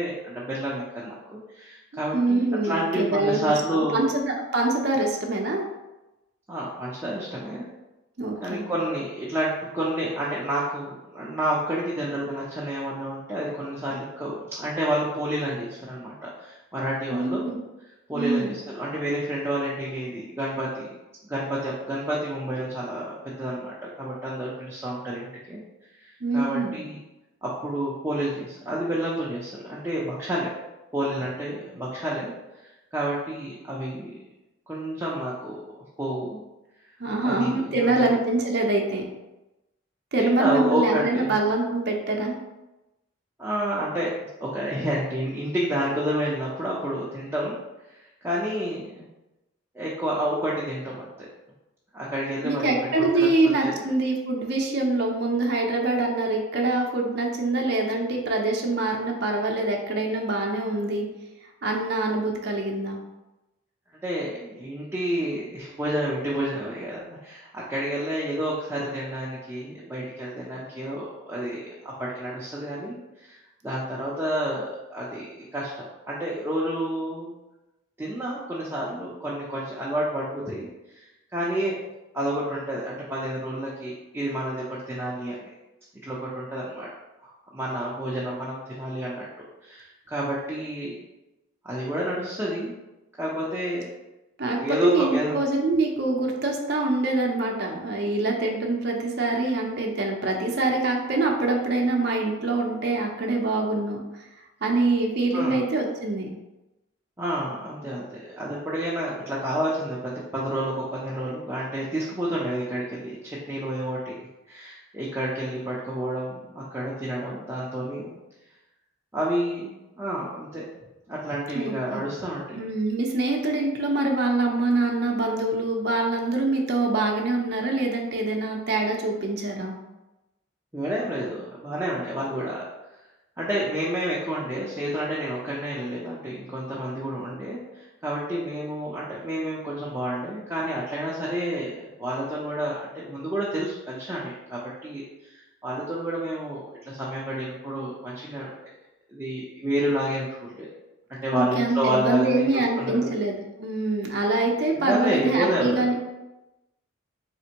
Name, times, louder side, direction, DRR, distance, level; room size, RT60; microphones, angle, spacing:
voice 1, 0.0-4.1 6.5-7.7 8.4-17.5 18.1-20.9 21.2-25.6 26.0-27.0 27.4-30.5 30.9-32.3 32.9-34.1 34.7-35.6 36.0-36.4 37.2-38.1 40.2-41.3 43.4-47.6 48.2-49.0 49.7-51.1 51.9-52.7 53.1-53.3 53.6-53.8 64.0-77.3 78.0-81.0 81.3-81.7 82.1-85.4 86.0-86.9 87.2-91.0 91.6-92.7 93.2-93.9 94.5-95.4 105.3-105.7 107.2-114.1 114.5-118.2 119.1-120.6 121.1-122.6 130.7-132.6 133.4-148.5 149.1-150.3 150.5-150.7 151.1-153.1 154.7-155.9, right 1 dB, 10° right, -7 dB, 0.5 m, -29 dB
voice 2, 2.1-5.6 8.2-8.7 17.1-17.6 18.1-18.6 26.2-26.7 37.0-39.0 40.1-42.4 52.4-61.0 61.6-63.0 94.4-104.0 104.6-106.3 121.5-122.0 122.5-129.7 151.3-155.9, right 2 dB, 50° right, 1 dB, 0.6 m, -24 dB
4.3 x 3.4 x 2.9 m, 0.98 s
head